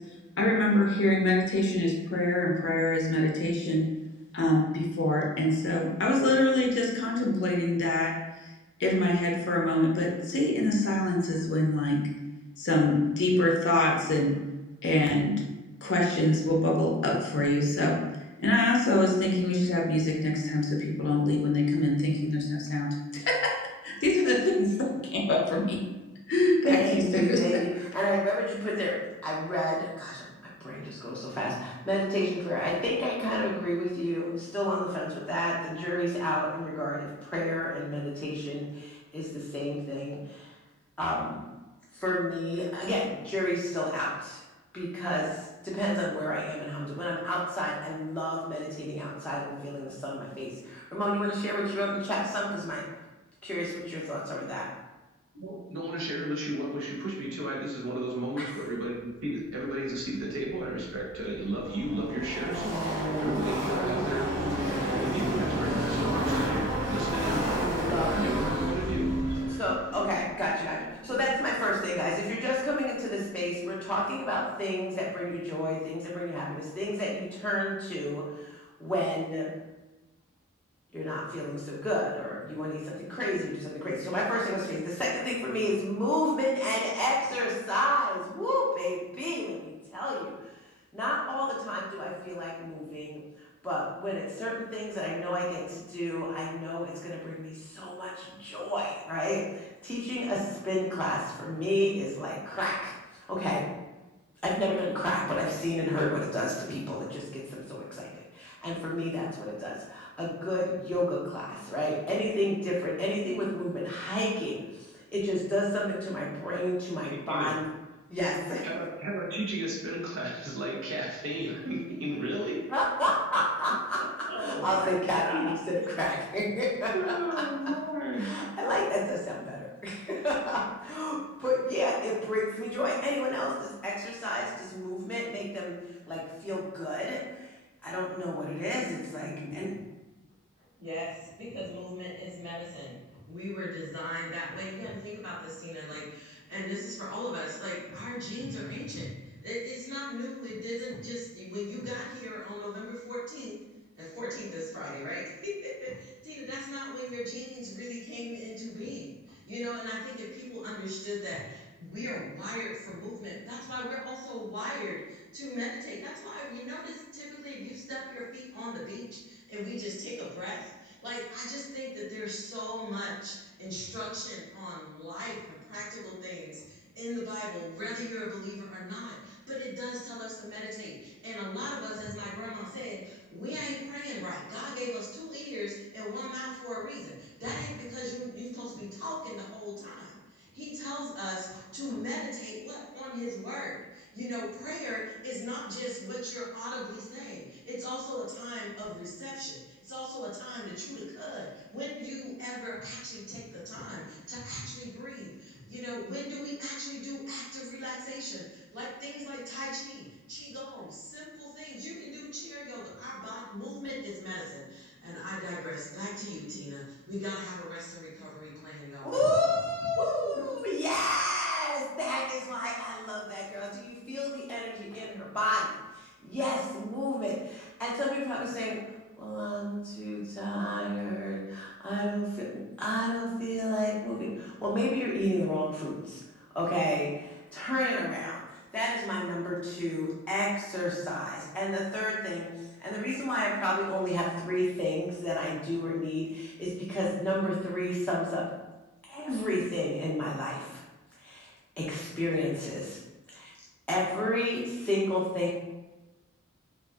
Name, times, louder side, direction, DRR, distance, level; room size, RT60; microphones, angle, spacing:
voice 1, 0.4-3.8 4.3-8.1 8.8-12.0 12.6-14.4 14.8-15.3 15.8-18.0 18.4-24.7 25.1-25.8 26.3-27.6, left 1 dB, 60° left, 0 dB, 0.5 m, -25 dB
voice 2, 26.6-40.5 41.0-41.4 41.9-44.4 44.7-52.8 53.4-54.7 58.4-58.5 67.6-68.1 69.6-79.5 80.9-90.5 90.9-103.6 104.4-117.7 118.1-118.7 122.7-124.0 124.4-127.1 128.2-137.5 137.8-139.7 219.0-228.8 229.2-236.2 236.5-242.5 242.8-248.5 249.1-250.8 251.2-253.0 253.3-253.5 253.9-255.5, left 1 dB, 5° left, -7 dB, 0.6 m, -31 dB
voice 3, 55.3-64.3 64.8-67.5 68.1-69.5 117.0-117.5 118.6-122.6 124.3-125.5 126.9-128.3, right 1 dB, 85° right, -3 dB, 0.7 m, -34 dB
Car passing by / Race car auto racing, 60.6-60.7 60.9-71.5, right 1 dB, 40° right, 1.1 m, -31 dB
voice 4, 71.0-71.3 139.2-139.9 140.8-143.0 143.3-153.6 154.0-219.4 219.9-220.4, left 1 dB, 65° right, -11 dB, 1.2 m, -39 dB
2.6 x 2.4 x 2.3 m, 1.1 s
head